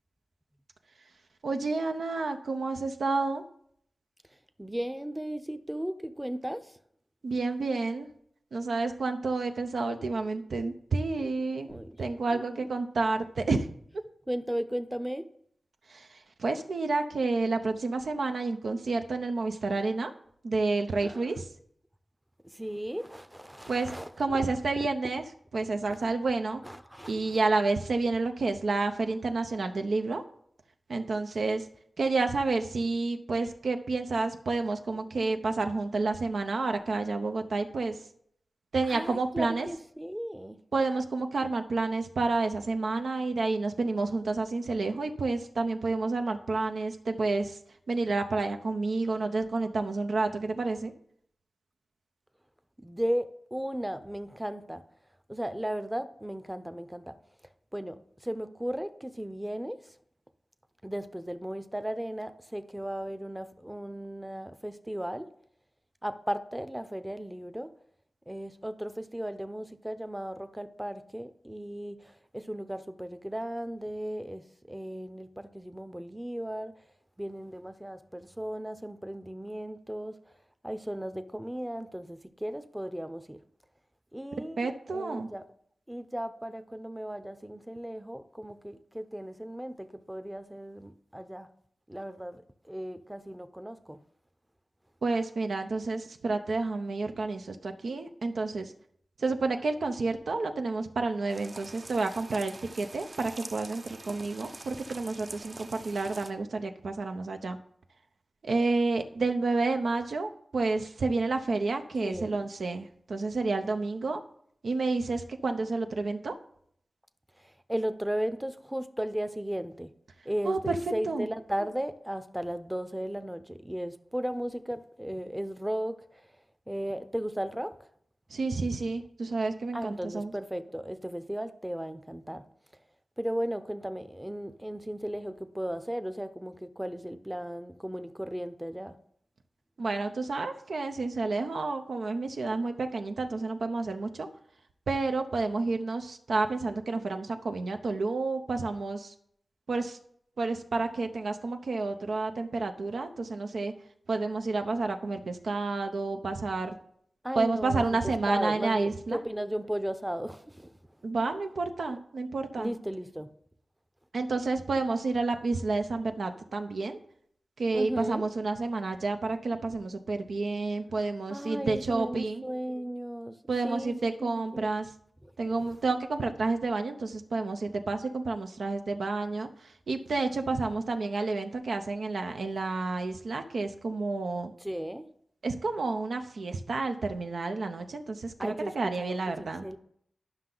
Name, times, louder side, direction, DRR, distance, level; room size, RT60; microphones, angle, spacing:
voice 1, 1.4-3.4 7.2-8.1 8.5-11.7 12.0-13.7 15.9-20.1 20.4-21.5 23.7-25.2 25.5-26.6 27.1-30.2 30.9-31.7 32.0-38.0 38.7-39.7 40.7-47.6 47.9-50.9 84.6-85.3 95.0-98.7 99.2-107.6 108.4-114.2 114.6-116.3 120.4-120.8 121.1-121.3 128.3-130.3 139.8-144.3 144.9-149.1 149.7-150.0 150.4-153.7 154.1-156.8 157.4-159.2 161.0-162.7 164.1-167.0 167.6-172.4 173.5-174.9 175.4-184.5 185.4-189.6, right 3 dB, 85° right, 6 dB, 0.7 m, -30 dB
voice 2, 4.3-6.8 11.7-12.0 12.3-12.7 14.3-15.3 21.0-21.3 22.4-24.5 25.9-26.1 26.6-27.4 38.9-40.6 52.8-54.8 55.3-57.2 57.7-59.9 60.8-65.3 66.0-67.7 68.3-76.8 77.2-80.4 80.6-83.4 84.1-85.4 85.9-91.5 91.9-94.0 112.0-112.4 117.4-119.9 120.2-127.7 129.7-132.4 133.2-139.0 157.2-160.7 162.6-163.3 167.7-168.3 171.3-173.4 173.6-174.7 175.2-175.3 175.6-175.7 184.6-185.1 188.4-189.8, equal, 10° right, 10 dB, 0.6 m, -36 dB
sound 1, 101.3-106.3, right 2 dB, 50° right, 0.8 m, -46 dB
11.5 x 5.7 x 3.9 m, 0.67 s
wide cardioid pair, 65°, 0 cm